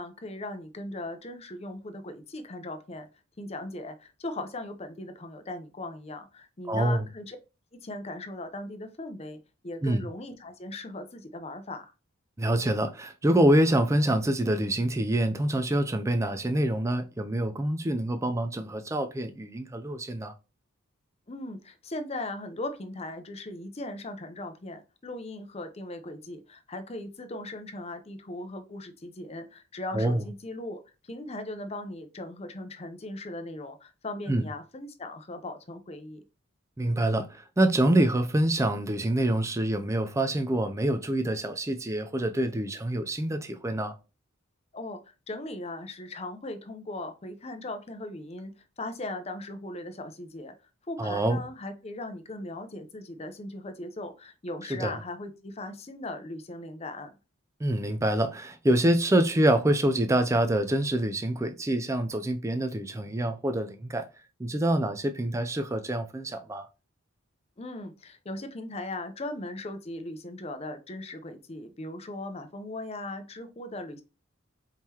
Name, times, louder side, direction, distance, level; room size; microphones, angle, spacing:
voice 1, 0.0-3.1 3.4-7.4 7.8-11.9 21.3-36.2 44.7-48.5 48.8-50.5 50.9-57.1 67.6-74.0, left 2 dB, 30° left, 0.6 m, -38 dB
voice 2, 6.7-7.1 9.8-10.1 12.4-20.3 29.9-30.2 34.3-34.4 36.8-44.0 51.0-51.4 54.7-55.0 57.6-64.1 64.4-66.7, right 1 dB, 15° right, 0.4 m, -26 dB
4.6 x 3.7 x 2.8 m
head